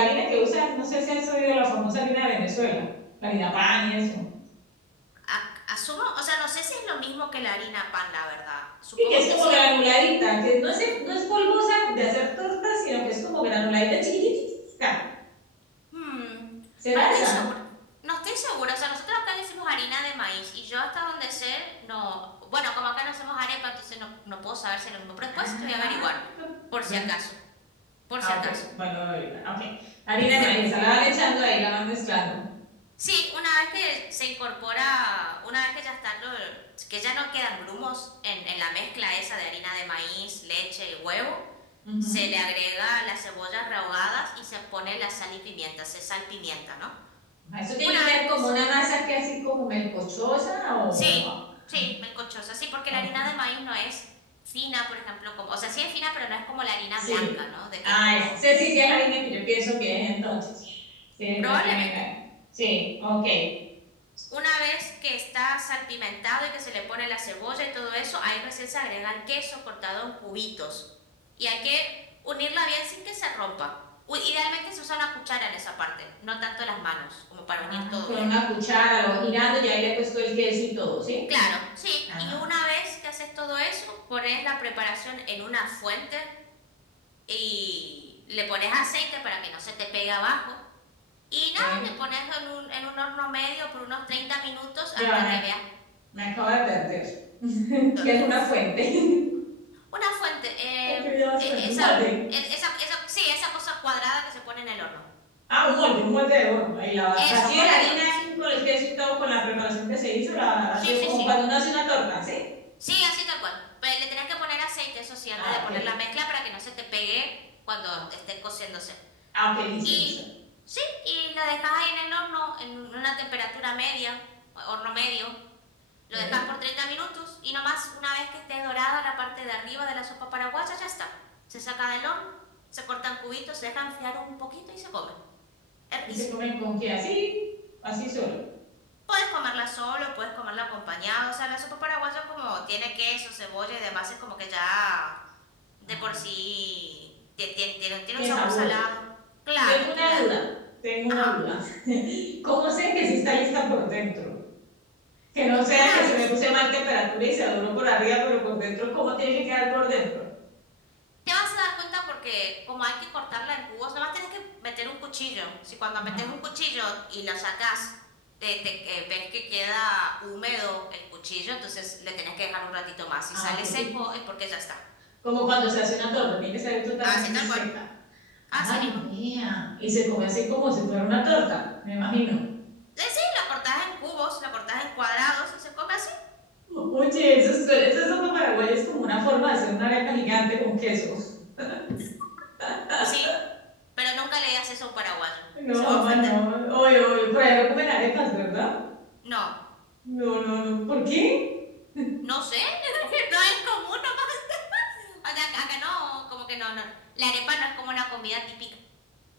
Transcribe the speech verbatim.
La harina que usan, no sé si has oído la famosa harina de Venezuela, la harina pan y eso. A- asumo, o sea, no sé si es lo mismo que la harina pan, la verdad. Y que Supongo es que como sí. granuladita, que no es, no es polvosa de hacer tortas, sino que es como granuladita chiquitita. Hmm, no ¿Será estoy esa? segura. No estoy segura. O sea, nosotros acá le decimos harina de maíz y yo hasta donde sé, no. Bueno, como acá no hacemos arepa, entonces no, no puedo saber si es lo mismo. Pero después te voy a averiguar, Ah, por si bueno. acaso. Por si Ah, ok. acaso. Bueno, ahorita. Ok. Harina de maíz, la van echando ahí, la van mezclando. Sí, una vez que se incorpora, una vez que ya están los, que ya no quedan grumos en, en la mezcla esa de harina de maíz, leche y huevo, se le Ujú. agrega las cebollas rehogadas y se pone la sal y pimienta, se salpimienta, ¿no? Ah, eso tiene que Una vez ser que como una masa que así como melcochosa o... sí, sí, melcochosa, sí, porque la Ok. harina de maíz no es fina, por ejemplo, como, o sea, sí es fina, pero no es como la harina blanca, Sí. ¿no? De que es Ah, es- sí, como, sí, sí, es la harina que yo pienso que es entonces. Sí, la probablemente. harina. Sí, ok. Una vez que está salpimentado y que se le pone la cebolla y todo eso, ahí recién se agrega el queso cortado en cubitos. Y hay que unirla bien sin que se rompa. U- Idealmente se usa una cuchara en esa parte, no tanto las manos, como para unir Ah, todo con bien. una cuchara lo vas girando y ahí le he puesto el queso y todo, ¿sí? Claro, sí. Y Ajá. una vez que haces todo eso, pones la preparación en una fuente y le pones aceite para que no se te pegue abajo. Y nada, le Ok. pones en un, en un horno medio por unos treinta minutos Ya hasta que veas. me, me acabo de perder. Que es una fuente. Una fuente, ¿Qué eh, llamas e- fuente? Un esa, molde. e- esa, esa, sí, esa cosa cuadrada que se pone en el horno. Ah, un molde, un molde de horno. Ahí la va- Eso, vacío la molde de horno, harina sí. con el queso y todo con la preparación que se hizo, la Sí, vacío sí, como cuando sí. uno hace una torta, ¿sí? Sí, así tal cual. Pero le tenés que poner aceite, eso sí, antes de Ah, poner la ok. mezcla para que no se te pegue cuando esté cociéndose. Ah, ok, listo, listo. Y sí, y la dejas ahí en el horno, en una temperatura media, horno medio. Lo dejas por Ok. treinta minutos y nomás una vez que esté dorada la parte de arriba de la sopa paraguaya, ya está. Se saca del horno, se cortan cubitos, se deja enfriar un poquito y se come. Es ¿Y se riquísimo. comen con qué? ¿Así? Así solo. Puedes comerla solo, puedes comerla acompañado. O sea, la sopa paraguaya como tiene queso, cebolla y demás, es como que ya de por Ajá. sí tie- tie- tiene, tiene un Qué sabor sabor. salado. Claro, Tengo una claro. duda, tengo una Ajá. duda. ¿Cómo sé que sí está lista por dentro? Que no sea Una que se me vez puse mal temperatura y se adoró por arriba, pero por dentro, ¿cómo tiene que quedar por dentro? te vas a dar cuenta porque como hay que cortarla en cubos, nomás tienes que meter un cuchillo. Si cuando metes un Ajá. cuchillo y lo sacas, te, te- eh, ves que queda húmedo el cuchillo, entonces le tenés que dejar un ratito más. Si Ah, sale ok. seco es porque ya está. Como cuando se hace una torta, tiene que ser Así totalmente tal cual. seca. Así Ay, mismo. vea. Y se come así como si fuera una torta, me imagino. Eh, sí, la cortás en cubos, la cortás en cuadrados y se come así. Oye, eso es, esa sopa paraguaya es como una forma de hacer una arepa gigante con queso. Sí, pero nunca le digas eso a un paraguayo. No, Se va a mamá, ofender. no. Oye, oye, por ahí no comen arepas, ¿verdad? No, No, no, no. ¿Por qué? no sé, no es común nomás. O sea, acá no, como que no, no. La arepa no es como una comida típica.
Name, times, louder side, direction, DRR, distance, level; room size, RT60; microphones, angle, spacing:
voice 1, 0.0-2.8 3.2-4.2 9.0-14.3 14.8-15.0 16.8-17.4 25.3-26.0 26.8-27.0 28.2-28.4 28.7-32.4 41.8-42.2 47.4-51.2 51.7-51.9 52.9-53.0 57.0-57.3 57.8-62.0 62.5-63.4 77.6-81.2 82.1-82.4 91.6-91.8 95.0-95.3 96.1-97.1 97.4-99.1 100.8-102.2 105.5-112.4 115.4-115.8 117.9-118.0 119.3-120.0 126.1-126.3 136.3-137.4 137.8-138.3 145.9-146.0 148.2-148.7 149.7-150.4 150.8-151.6 151.8-154.3 155.3-160.2 166.0-166.2 173.3-173.7 175.2-177.2 177.5-177.6 178.5-182.4 186.7-191.2 191.6-191.8 192.6-193.3 195.5-198.7 200.0-201.5 201.9-202.1, equal, 85° right, -10 dB, 1.2 m, -24 dB
voice 2, 5.7-9.6 15.9-16.4 16.9-17.5 18.0-22.2 22.5-26.1 26.7-27.3 28.1-28.6 30.3-30.5 33.0-36.6 36.9-41.4 42.0-46.9 47.8-48.2 50.9-51.3 51.7-54.0 54.5-58.4 61.4-61.9 64.3-70.8 71.4-71.9 72.2-73.7 74.1-78.3 81.3-86.3 87.3-90.6 91.3-95.6 98.0-98.4 99.9-101.9 102.3-105.0 107.2-107.9 110.8-111.3 112.8-117.3 117.7-119.0 119.8-120.2 120.7-124.2 124.6-125.4 126.1-131.1 131.5-132.3 132.7-135.1 135.9-136.3 139.1-145.1 145.9-147.1 147.4-149.0 149.5-150.4 151.1-151.4 155.7-156.1 161.3-167.9 168.4-174.8 177.0-177.6 178.5-179.0 183.0-186.2 193.0-193.3 194.0-195.5 195.7-196.3 199.2-199.6 202.2-206.9 207.2-208.4, left 5 dB, 80° left, 4 dB, 0.3 m, -30 dB
2.5 x 2.1 x 2.6 m, 0.82 s
head